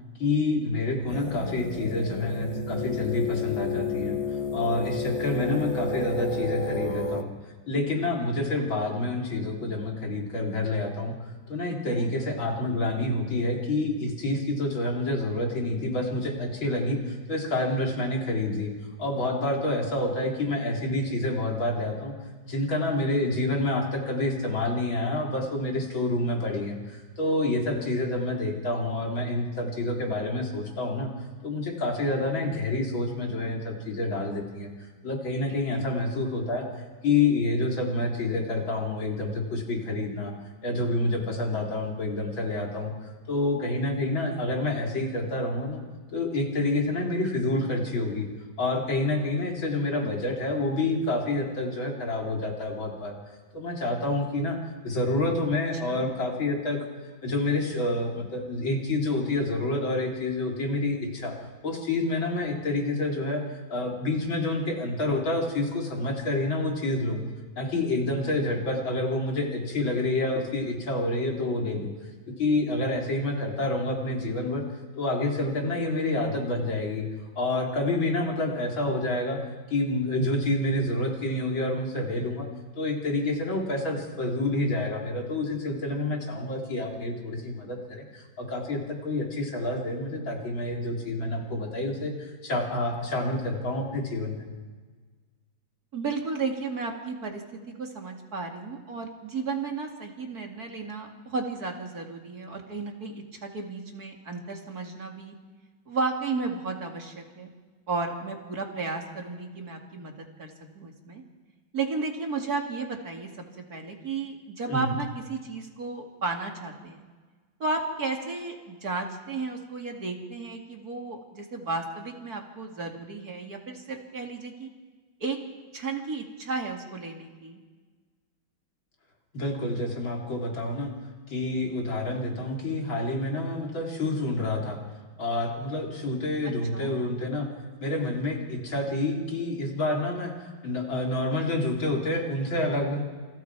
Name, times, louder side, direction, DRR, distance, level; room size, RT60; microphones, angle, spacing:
voice 1, 0.2-7.3 7.7-11.2 11.5-18.7 19.0-22.1 22.5-40.3 40.6-45.8 46.1-48.3 48.6-53.1 53.5-54.6 54.8-56.8 57.2-61.3 61.6-63.4 63.7-67.2 67.6-71.9 72.3-74.6 75.0-77.1 77.4-79.4 79.7-82.5 82.8-94.5 114.7-115.0 129.3-130.9 131.3-134.8 135.2-137.5 137.8-143.0, left 2 dB, 80° left, 0 dB, 4.1 m, -28 dB
sound 1, 1.1-7.2, left 4 dB, 25° left, 0.9 m, -31 dB
voice 2, 95.9-105.4 105.9-107.5 107.9-111.2 111.7-113.3 113.6-117.0 117.6-124.7 125.2-125.4 125.7-127.6 136.4-136.9, right 3 dB, 50° right, 2 dB, 2.9 m, -33 dB
28.0 x 27.0 x 4.8 m, 1.4 s
omnidirectional pair, 2.1 m